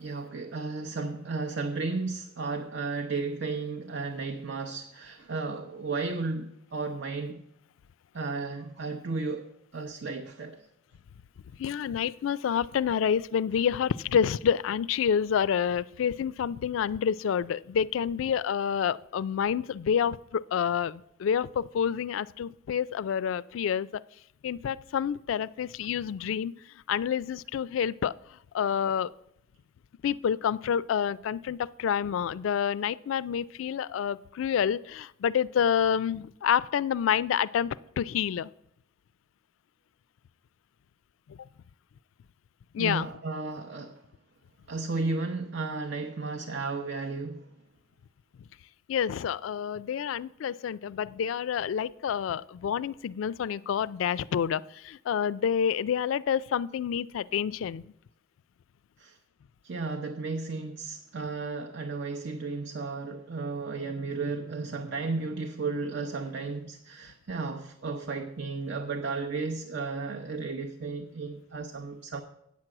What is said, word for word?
Yeah, okay. Uh, some uh, some dreams are uh, terrifying uh, nightmares. Uh, why will our mind uh, uh, do us like that? Yeah, nightmares often arise when we are stressed, anxious, or uh, facing something unresolved. They can be uh, a mind's way of pr- uh, way of forcing us to face our uh, fears. In fact, some therapists use dream analysis to help uh, people confront uh, confront of trauma. The nightmare may feel uh, cruel, but it's um, often the mind attempt to heal. Yeah. Yeah. Uh, uh, so even uh, nightmares have value. Yes, uh, they are unpleasant, but they are uh, like uh, warning signals on your car dashboard. Uh, they they alert us something needs attention. Yeah, that makes sense. Uh, and uh, icy dreams are uh, a mirror, uh, sometimes beautiful, uh, sometimes yeah, f- uh, frightening, uh, but always uh, relieving. Uh, some some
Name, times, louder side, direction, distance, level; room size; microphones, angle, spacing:
voice 1, 0.0-7.5 8.1-10.6 42.8-44.0 44.7-47.5 59.0-59.2 59.6-72.2, right 3 dB, 60° right, 0.7 m, -34 dB
voice 2, 11.6-24.0 24.4-26.5 26.9-29.1 30.0-38.5 41.3-41.5 42.7-43.1 48.9-57.8, left 8 dB, 80° left, 0.3 m, -28 dB
8.4 x 6.1 x 7.6 m
head